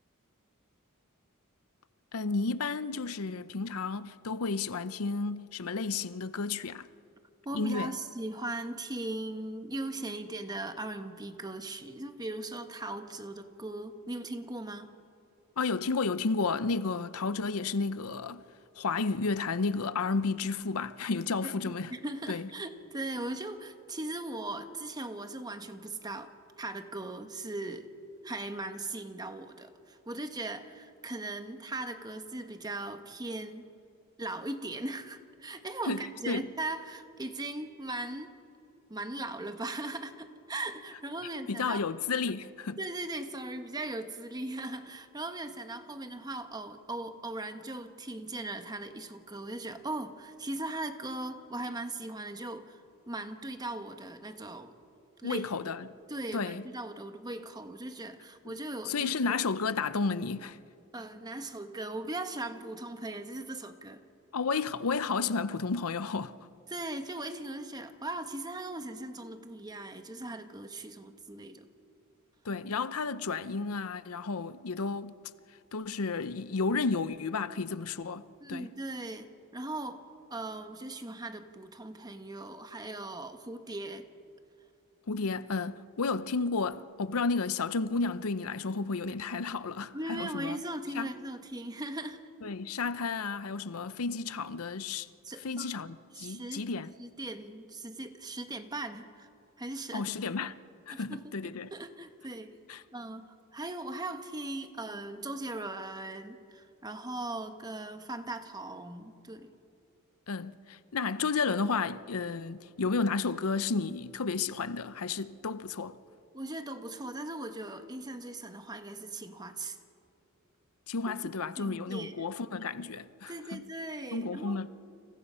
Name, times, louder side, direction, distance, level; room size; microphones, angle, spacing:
voice 1, 2.1-6.9 7.5-7.9 15.6-18.4 18.8-21.9 22.3-22.5 35.9-36.5 41.5-42.8 55.2-55.9 56.3-56.6 58.5-58.6 58.9-60.6 64.3-66.3 72.4-75.1 75.7-78.2 78.5-78.7 85.1-90.6 91.0-91.1 92.4-95.1 95.4-96.9 99.9-100.5 100.9-101.7 102.7-102.8 110.3-116.0 120.9-123.6 124.1-124.7, left 4 dB, 75° left, 0.7 m, -32 dB
voice 2, 7.4-14.9 21.6-27.9 28.2-33.7 34.2-38.3 38.9-41.8 42.8-52.8 53.1-54.7 55.2-55.4 55.8-59.1 60.9-64.0 66.7-71.7 78.4-84.1 89.9-92.2 95.2-96.7 97.0-99.3 99.6-100.1 100.9-101.3 101.7-102.6 102.9-109.5 116.3-119.8 121.1-121.2 121.6-122.3 123.3-124.6, right 2 dB, 20° right, 1.2 m, -39 dB
30.0 x 26.0 x 5.6 m
head